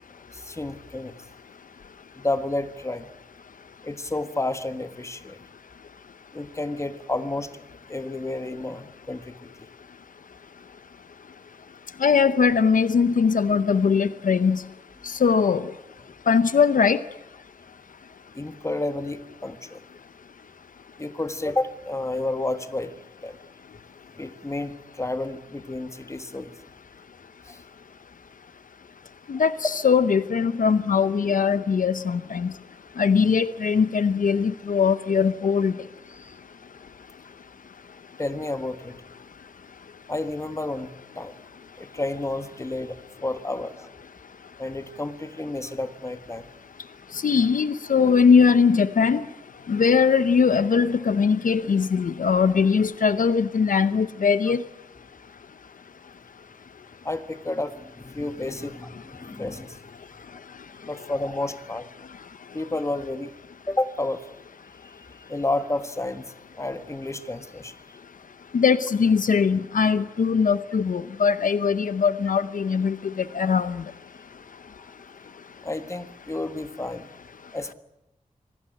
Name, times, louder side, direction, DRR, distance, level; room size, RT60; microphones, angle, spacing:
voice 1, 0.3-1.2 2.2-3.1 3.8-5.4 6.3-7.5 7.9-9.3 18.3-19.8 21.0-22.9 23.2-23.4 24.2-26.5 27.5-27.6 29.3-29.4 36.1-36.3 38.2-38.9 40.1-40.9 41.1-41.3 41.8-43.0 43.2-43.9 44.6-46.5 57.0-59.8 60.8-61.8 62.5-63.3 63.7-64.3 65.3-67.7 75.6-77.1 77.5-77.7, left 2 dB, 20° left, 10 dB, 1.4 m, -30 dB
voice 2, 12.0-14.6 15.2-15.7 16.3-17.0 29.3-32.5 33.0-35.7 47.2-49.2 49.7-54.6 68.5-73.8, left 6 dB, 75° left, 13 dB, 0.8 m, -21 dB
25.0 x 19.0 x 8.9 m, 0.89 s
wide cardioid pair, 135°, 14 cm